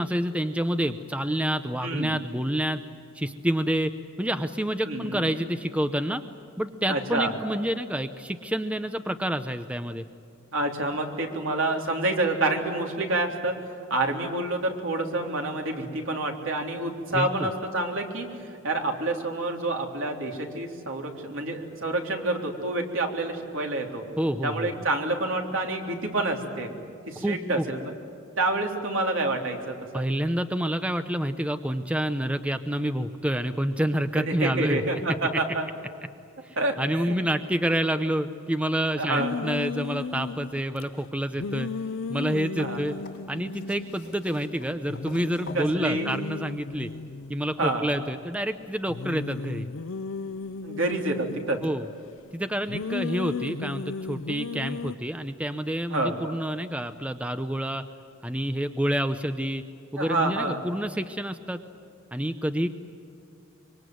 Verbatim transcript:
असायचं त्यांच्यामध्ये चालण्यात, वागण्यात, बोलण्यात, शिस्तीमध्ये म्हणजे हसी मजाक पण हं. करायचे ते शिकवताना. बट त्यात पण एक अच्छा. म्हणजे नाही का एक शिक्षण देण्याचा प्रकार असायचा त्यामध्ये. अच्छा. मग ते तुम्हाला समजायचं का? कारण की मोस्टली काय असतं, आर्मी बोललो तर थोडंसं मनामध्ये भीती पण वाटते आणि उत्साह पण बिलकुल. असतो चांगला, की यार आपल्यासमोर जो आपल्या देशाची संरक्षण म्हणजे संरक्षण करतो, तो व्यक्ती आपल्याला शिकवायला येतो. हो, हो, त्यामुळे हो. एक चांगलं पण वाटतं आणि एक भीती पण असते, की खूप, स्ट्रिक्ट खूप. असेल. मग त्यावेळेस तुम्हाला काय वाटायचं तसं? पहिल्यांदा तर मला काय वाटलं माहिती आहे का? कोणच्या नरक यातना मी भोगतोय आणि कोणच्या नरकात मी आलोय. आणि मग मी नाटके करायला लागलो, की मला शाळेत नाही हां. जायचं, मला तापच आहे, मला खोकलाच येतोय, मला हेच येतोय हां. आणि तिथे एक पद्धत आहे माहिती आहे का? जर तुम्ही जर बोलला, कसली? कारणं सांगितली, की मला खोकला हां. येतोय, तर डायरेक्ट तिथे डॉक्टर येतात घरी. घरीच येतात तिथंच. हो. तिथं कारण एक हे होती काय म्हणतात छोटी कॅम्प होती आणि त्यामध्ये म्हणजे हां. पूर्ण नाही का आपला दारुगोळा आणि हे गोळ्या औषधी वगैरे हां, म्हणजे नाही का हां. पूर्ण सेक्शन असतात आणि कधी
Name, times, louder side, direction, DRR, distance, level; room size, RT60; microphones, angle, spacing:
voice 1, 0.0-2.8 3.1-6.2 6.6-10.0 17.1-17.5 24.2-24.7 27.2-27.7 29.9-34.8 36.4-41.7 42.1-43.0 43.3-46.9 47.3-49.7 51.6-51.8 52.3-57.8 58.2-59.6 59.9-61.6 62.1-62.7, right 1 dB, 5° right, 9 dB, 0.7 m, -28 dB
voice 2, 1.8-2.1 4.9-5.3 6.9-7.3 10.5-13.6 13.9-18.3 18.6-24.0 24.4-26.7 27.1-27.9 28.4-30.0 34.2-35.7 36.6-37.2 39.0-39.3 42.6-42.8 45.5-46.1 47.6-47.8 50.6-51.6 55.9-56.2 60.0-60.6, right 2 dB, 65° right, 2 dB, 3.6 m, -28 dB
sound 1, 39.2-40.8 41.4-44.3 44.5-44.6 44.9-48.3 48.9-51.6 52.7-54.9, left 4 dB, 65° left, 0.6 m, -35 dB
sound 2, 42.8-46.9 48.1-48.2, left 2 dB, 50° left, 6.3 m, -47 dB
25.5 x 24.0 x 9.4 m, 2.5 s
head